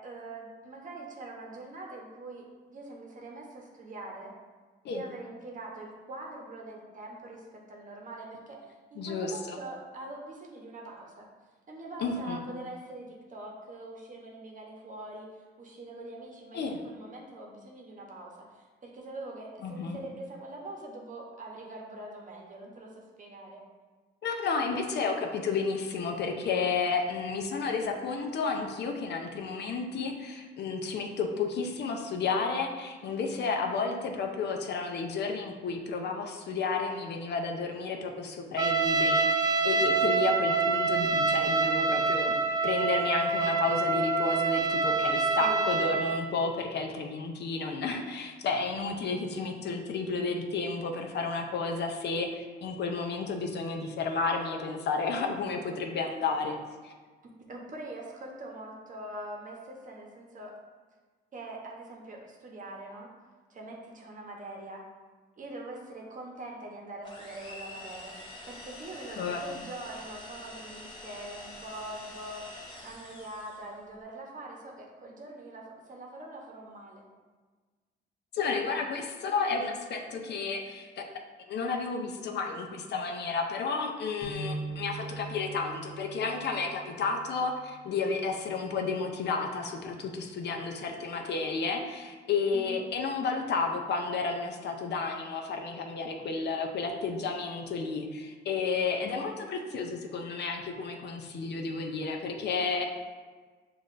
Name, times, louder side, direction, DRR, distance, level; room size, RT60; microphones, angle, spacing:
voice 1, 0.0-4.3 4.9-8.6 8.9-11.3 11.7-15.3 15.6-23.6 45.3-45.7 57.2-60.5 61.3-63.1 63.5-64.8 65.4-77.0 92.5-92.8, right 2 dB, 40° right, 0 dB, 0.9 m, -43 dB
voice 2, 9.0-9.6 12.0-12.4 16.5-16.8 19.6-20.0 24.2-42.3 42.6-56.6 56.8-56.9 69.2-69.4 78.3-80.9 81.5-102.8, left 4 dB, 60° left, 3 dB, 0.5 m, -32 dB
Trumpet, 38.6-46.2, right 4 dB, 20° right, 0.3 m, -26 dB
sound 1, 67.0-73.7, left 1 dB, 25° left, 1.0 m, -46 dB
sound 2, 84.2-88.5 89.0-89.2 90.0-90.5, right 3 dB, 80° left, 1.0 m, -42 dB
6.3 x 2.5 x 2.5 m, 1.4 s
cardioid pair, 90°, 20 cm